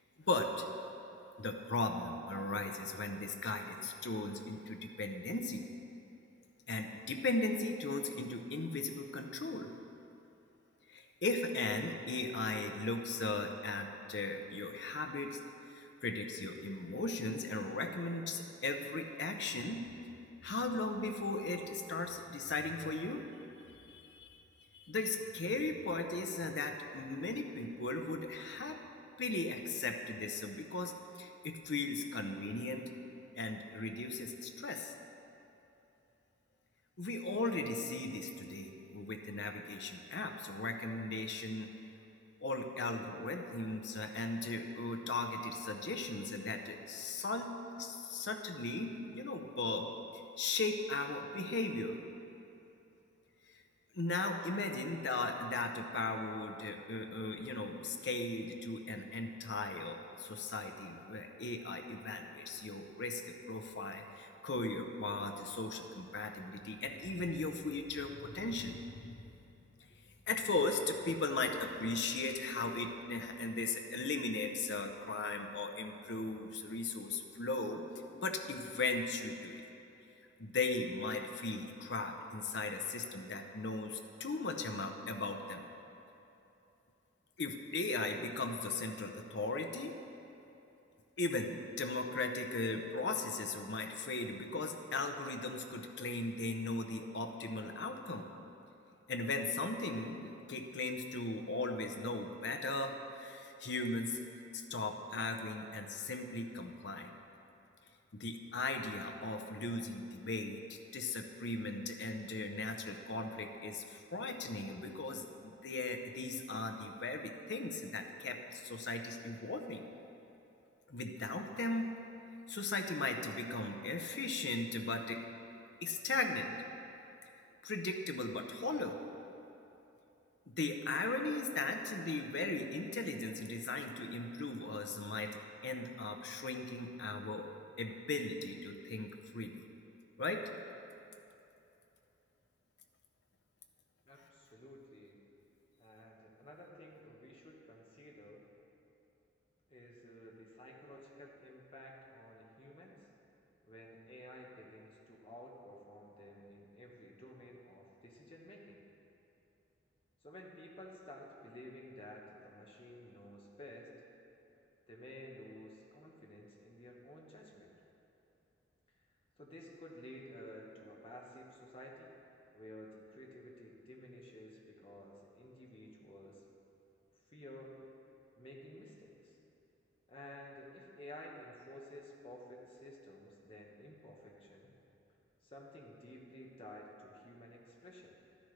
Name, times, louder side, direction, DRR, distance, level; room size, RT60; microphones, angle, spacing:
voice 1, 0.2-0.7 1.4-5.6 6.7-9.7 10.9-15.4 15.7-19.8 20.4-23.2 23.8-24.4 24.7-28.8 29.2-30.9 31.2-32.8 33.4-34.9 37.0-41.7 42.4-47.5 47.8-49.9 50.4-52.0 53.9-68.8 70.3-77.8 78.1-79.6 80.4-85.7 87.4-90.0 91.2-98.3 99.1-104.2 104.5-107.1 108.1-119.8 120.9-121.9 122.5-125.2 125.8-126.5 127.6-129.0 130.6-137.5 137.8-139.6 140.2-140.4, left 3 dB, 70° left, 5 dB, 0.8 m, -37 dB
voice 2, 144.1-145.1 145.8-148.4 149.7-153.0 153.6-158.8 160.2-163.9 164.9-167.7 169.4-172.1 172.5-176.4 177.3-177.7 178.4-179.4 180.1-184.7 185.4-188.2, left 1 dB, 30° left, -1 dB, 1.2 m, -53 dB
12.0 x 10.0 x 3.3 m, 2.9 s
head